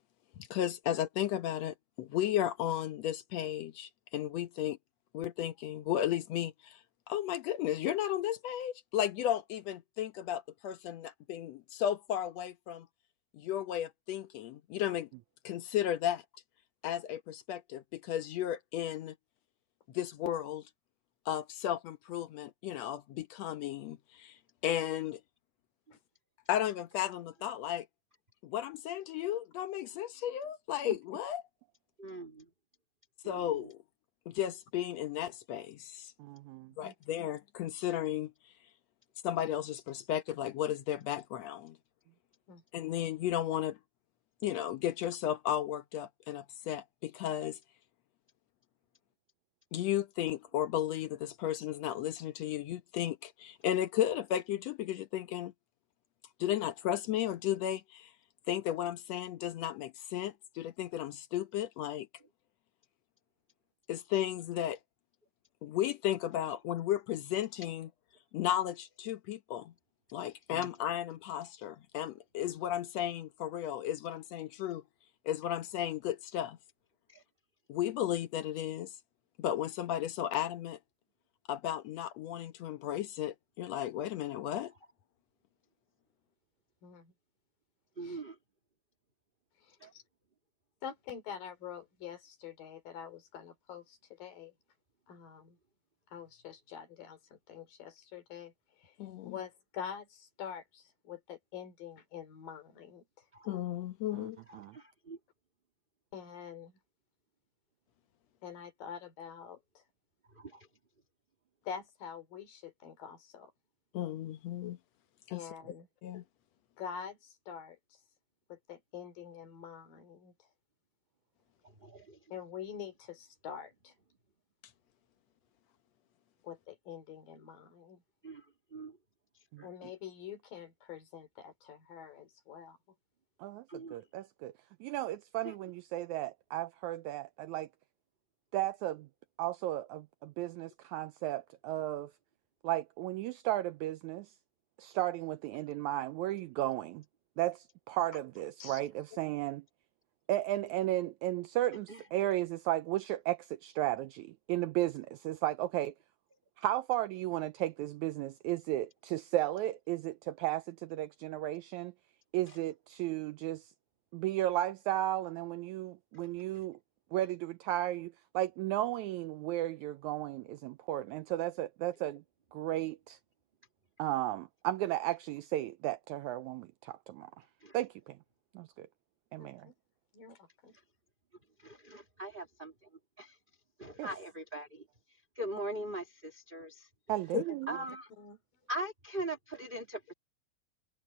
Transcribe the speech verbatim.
Because as I think about it, we are on this page and we think, we're thinking, well, at least me, oh my goodness, you're not on this page? Like you don't even think about the person not being so far away from your way of thinking. You don't even consider that as a perspective because you're in this world of self-improvement, you know, of becoming. And I don't even fathom the thought, like, what I'm saying to you don't make sense to you? Like, what? Mm. So just being in that space Mm-hmm. right there, considering somebody else's perspective, like what is their background? And then you don't want to, you know, get yourself all worked up and upset because you think or believe that this person is not listening to you. You think, and it could affect you too, because you're thinking, do they not trust me? Or do they think that what I'm saying does not make sense? Do they think that I'm stupid? Like, it's things that we think about when we're presenting knowledge to people. Like, am I an imposter? Am, is what I'm saying for real? Is what I'm saying true? Is what I'm saying good stuff? We believe that it is. But when somebody is so adamant about not wanting to embrace it, you're like, wait a minute, what? Mm-hmm. Mm. Something that I wrote yesterday that I was going to post today. Um, I was just jotting down some things yesterday. Mm-hmm. Was God starts with the ending in mind. Mm-hmm. And and I thought about that's how we should think also. Mm-hmm. And yeah. God starts with the ending in mind. And we need to start with the ending in mind. Mm-hmm. And maybe you can present that to her as well. Oh, that's a good, that's good. You know, it's funny when you say that. I've heard that. I like, that's a also a, a business concept of like when you start a business, starting with the end in mind, where are you going? That's part of this, right? Of saying, and and in, in certain areas, it's like, what's your exit strategy in the business? It's like, okay, how far do you want to take this business? Is it to sell it? Is it to pass it to the next generation? Is it to just be your lifestyle? And then when you when you ready to retire, you like knowing where you're going is important. And so that's a that's a great um I'm gonna actually say that to her when we talk tomorrow. Thank you, Pam. That was good. And Mary. You're welcome. I have something. Yes. Hi, everybody. Good morning, my sisters. Hello. Um, I kind of put it into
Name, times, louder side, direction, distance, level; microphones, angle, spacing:
voice 1, 0.4-4.8 5.1-6.8 7.1-12.9 13.3-15.1 15.4-16.2 16.8-19.2 19.9-20.6 21.2-24.4 24.6-25.2 26.5-27.9 28.4-31.4 33.2-33.8 34.2-36.1 36.8-38.3 39.2-41.8 42.7-43.8 44.4-47.6 49.7-55.5 56.4-58.1 58.5-62.1 63.9-64.8 65.6-67.9 68.3-69.7 70.1-74.8 75.2-76.6 77.7-78.9 79.4-80.8 81.5-84.7 99.0-99.3 103.4-104.4 113.9-114.8 115.3-115.4 116.0-116.2 187.3-187.4, left 11 dB, 65° left, 1.8 m, -34 dB
voice 2, 32.0-32.5 33.2-33.7 77.1-77.2 88.0-88.4 89.8-89.9 103.3-103.6 104.5-105.2 110.4-110.7 121.8-122.2 128.2-128.4 128.7-129.0 129.6-129.7 133.7-134.0 135.4-135.5 151.9-152.0 162.5-162.6 177.6-177.8 181.6-182.7 183.2-183.4 183.8-184.8 185.4-186.9 187.7-188.1 188.7-190.1, right 1 dB, 20° right, 1.8 m, -41 dB
voice 3, 36.2-36.7 70.5-70.6 104.1-104.8 129.5-129.7 133.4-133.6 133.9-134.5 134.8-137.7 138.5-139.1 139.4-142.1 142.6-144.3 144.8-147.0 147.4-149.6 150.3-155.9 156.6-161.9 162.3-163.6 164.1-166.8 167.1-172.2 172.5-173.2 174.0-177.3 177.7-178.2 178.5-178.9 179.3-179.6 184.0-184.1 187.1-187.8, right 14 dB, 85° right, 1.7 m, -34 dB
voice 4, 36.8-37.3 42.5-42.9 86.8-87.1 88.0-88.2 89.6-90.0 90.8-94.5 95.1-95.6 96.1-99.0 99.2-103.3 106.1-106.8 108.4-109.8 111.6-113.5 115.3-115.9 116.8-118.0 118.5-120.3 122.3-123.9 126.4-128.0 129.6-132.8 148.6-148.8 179.4-179.7 180.1-180.8 187.5-187.9 188.2-188.4, left 8 dB, 80° left, 4.6 m, -46 dB
omnidirectional pair, 3.9 m